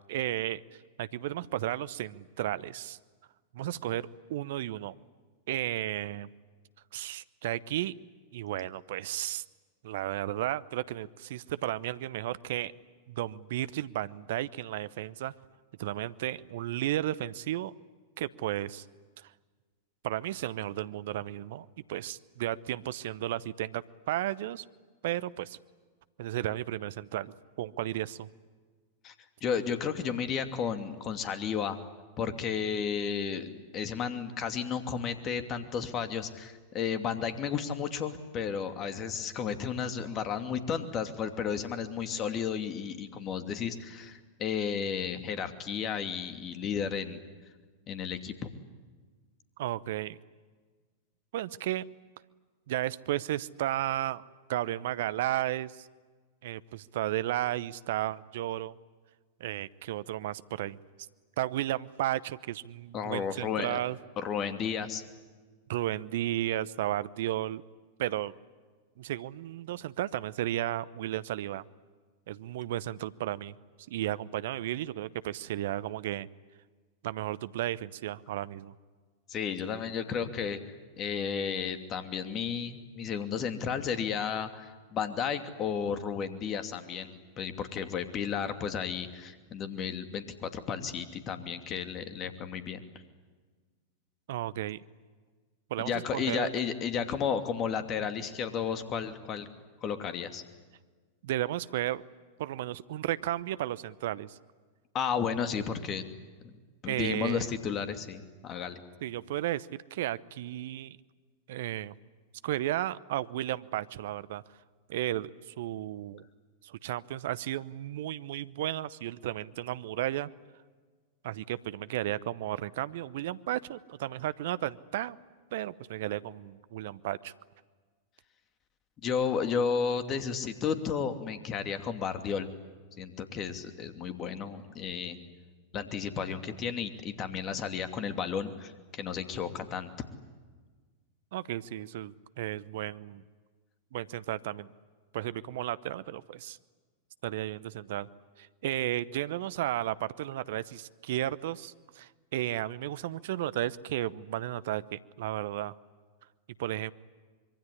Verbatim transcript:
Eh, aquí podemos pasar a los centrales. Vamos a escoger uno de uno. Eh, ya aquí, y bueno, pues la verdad, creo que no existe para mí alguien mejor que Don Virgil van Dijk en la defensa. Literalmente un líder defensivo que pues para mí es el mejor del mundo ahora mismo. Y pues lleva tiempo siéndolo así, tenga fallos, pero pues ese sería mi primer central. ¿Con cuál irías tú? Yo, yo creo que yo me iría con, con Saliba, porque ese man casi no comete tantos fallos. Eh, Van Dijk me gusta mucho, pero a veces comete unas embarradas muy tontas, pues, pero ese man es muy sólido y, y- y como vos decís, eh, jerarquía y, y líder en, en el equipo. Ok. Pues es que ya después está Gabriel Magaláes, eh, pues está Delay, está Lloro, eh, ¿qué otro más por ahí? Está William Pacho, que es un buen O Rubén, central, Rubén Díaz. Rubén Díaz, está Bardiol, pero mi segundo central también sería William Saliba. Es muy buen central para mí. Y acompañado de Virgil, yo creo que pues sería como que la mejor dupla defensiva ahora mismo. Sí, yo también yo creo que eh, también mi, mi segundo central sería Van Dijk o Rubén Díaz también, pues, porque fue pilar pues ahí en dos mil veinticuatro para el City también que le, le fue muy bien. Ok, podemos Ya, co- y ya, escoger. y, y ya como, como lateral izquierdo vos cuál, cuál colocarías. Deberíamos escoger por lo menos un recambio para los centrales. Ah, bueno, sí, porque dijimos los Eh, titulares, sí, hágale. sí, yo podría decir que aquí eh, escogería a William Pacho, la verdad. Él, su, su Champions ha sido muy, muy bueno, ha sido literalmente una muralla. Así que pues yo me quedaría como recambio. William Pacho, o también Jonathan Tah, pero pues me quedaría con William Pacho. Yo, yo de sustituto me quedaría con Bardiol. Siento que es, es muy bueno. Eh, la anticipación que tiene y, y también la salida con el balón, que no se equivoca tanto. Ok, sí, eso es buen, buen central también. Puede servir como lateral, pero pues estaría bien de central. Eh, yéndonos a la parte de los laterales izquierdos, eh, a mí me gustan mucho los laterales que van en ataque, la verdad. Y por ejemplo,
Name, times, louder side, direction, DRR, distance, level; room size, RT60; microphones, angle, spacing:
voice 1, 0.1-0.6 1.0-3.0 3.5-5.0 5.5-6.3 6.9-7.9 8.3-9.4 9.8-12.7 13.1-15.3 15.8-17.7 18.2-18.9 19.2-19.3 20.0-24.6 25.0-25.6 26.2-28.3 49.6-50.2 51.3-51.9 52.7-54.2 54.5-55.9 56.4-58.8 59.4-60.8 61.4-64.0 65.7-67.6 68.0-68.3 69.0-71.6 72.3-73.5 73.9-76.3 77.0-78.7 94.3-94.8 95.7-96.5 101.2-102.0 102.4-104.4 106.9-107.5 109.0-111.0 111.5-111.9 112.4-114.4 114.9-116.3 116.6-120.3 121.2-125.2 125.5-127.3 141.3-143.2 143.9-144.7 145.1-146.6 147.2-148.1 148.4-155.7 156.6-156.9, right 13 dB, 60° right, 17 dB, 0.9 m, -33 dB
voice 2, 29.4-31.8 32.2-47.2 47.9-48.5 62.9-63.8 64.2-65.0 79.3-80.6 81.0-87.1 87.4-92.8 95.8-99.5 99.8-100.4 104.9-106.0 106.8-108.8 129.0-132.5 133.0-135.2 135.7-139.9, left 7 dB, 35° left, 8 dB, 2.7 m, -33 dB
25.5 x 23.5 x 9.8 m, 1.4 s
figure-of-eight pair, 95°, 0 cm